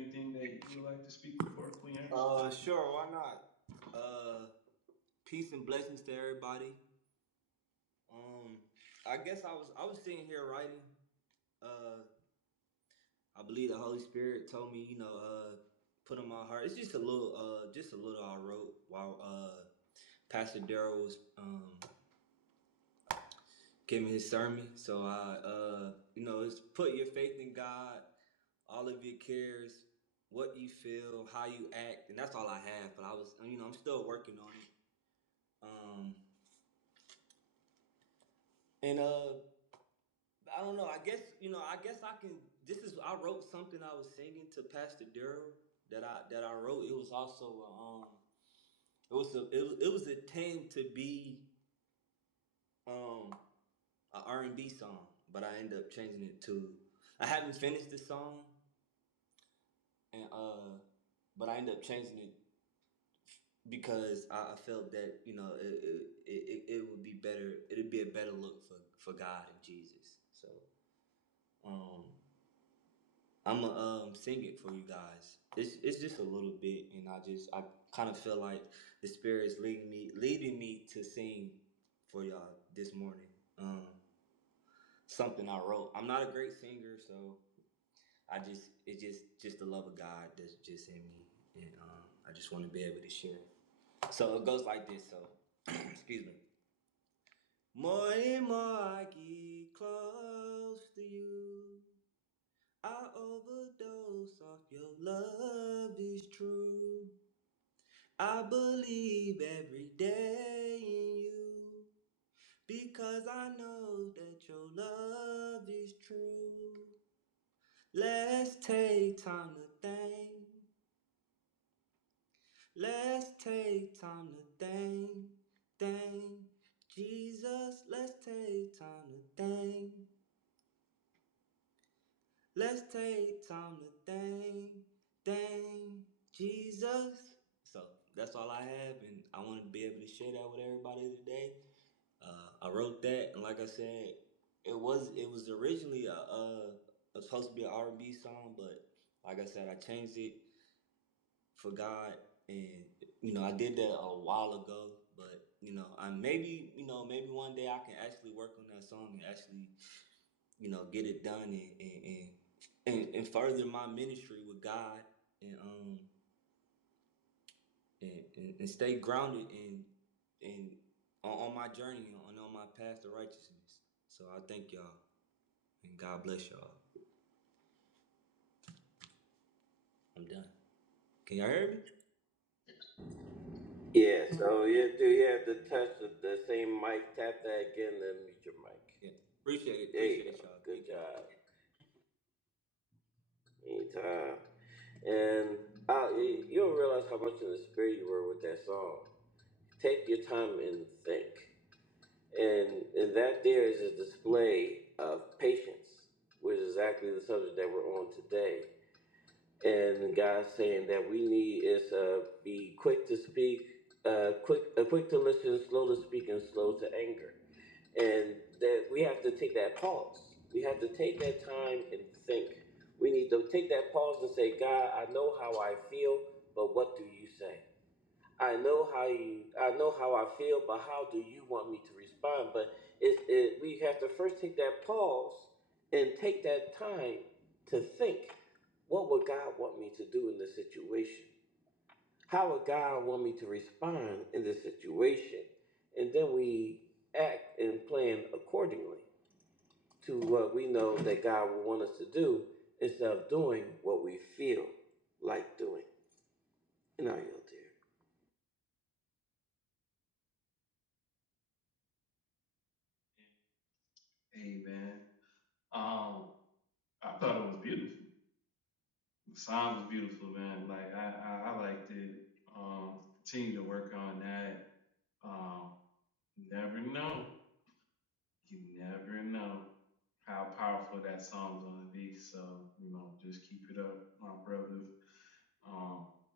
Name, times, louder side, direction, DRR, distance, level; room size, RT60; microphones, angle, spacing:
voice 1, 0.0-2.1 263.2-263.3 264.3-265.0 265.7-266.3 267.0-268.1 269.3-272.2 272.5-273.0 273.2-274.6 275.2-275.7 276.4-277.2 278.4-279.6 280.2-286.0, left 4 dB, 65° left, 0 dB, 3.4 m, -42 dB
voice 2, 2.0-3.4 3.7-4.5 5.3-6.8 8.1-10.9 11.6-12.1 13.4-15.6 16.1-19.7 20.0-21.9 23.1-28.0 28.7-29.8 30.3-34.7 35.6-36.2 38.8-39.4 40.5-45.5 45.9-48.2 49.1-51.4 52.9-53.4 54.1-56.8 57.0-58.6 60.1-60.8 61.4-62.3 63.3-63.4 63.6-70.6 71.6-72.2 73.4-77.7 77.9-81.5 82.1-83.3 83.6-84.0 84.7-87.4 88.3-91.2 91.5-93.5 94.0-95.3 95.7-96.4 97.7-101.8 102.8-107.1 107.9-111.8 112.4-116.9 117.9-120.6 122.5-125.3 125.8-126.5 126.9-130.1 132.6-134.9 135.3-136.1 136.3-137.3 137.7-137.9 138.1-141.6 142.2-144.2 144.6-146.8 147.1-148.8 149.2-150.3 151.6-152.2 152.5-160.1 160.6-162.3 162.9-165.0 165.4-166.0 168.0-169.9 170.4-170.7 171.2-173.8 174.1-175.0 175.8-176.7 178.6-179.1 180.2-180.5 181.3-181.8 189.0-189.1 189.5-191.1, right 8 dB, 50° right, 11 dB, 0.6 m, -41 dB
voice 3, 183.0-188.8 189.9-190.2 190.7-191.3 193.6-194.4 194.6-195.6 195.9-199.0 199.8-201.5 202.3-206.0 206.4-208.6 209.6-213.6 214.0-217.3 217.6-222.6 223.0-226.2 226.6-227.6 228.4-235.4 235.9-237.2 237.7-238.4 238.9-241.2 242.3-245.4 245.9-246.7 247.1-249.0 250.0-252.4 252.8-254.7 255.2-255.8 257.0-257.7, right 2 dB, 5° right, 2 dB, 0.5 m, -34 dB
9.9 x 5.6 x 3.2 m, 0.73 s
supercardioid pair, 65°, 45 cm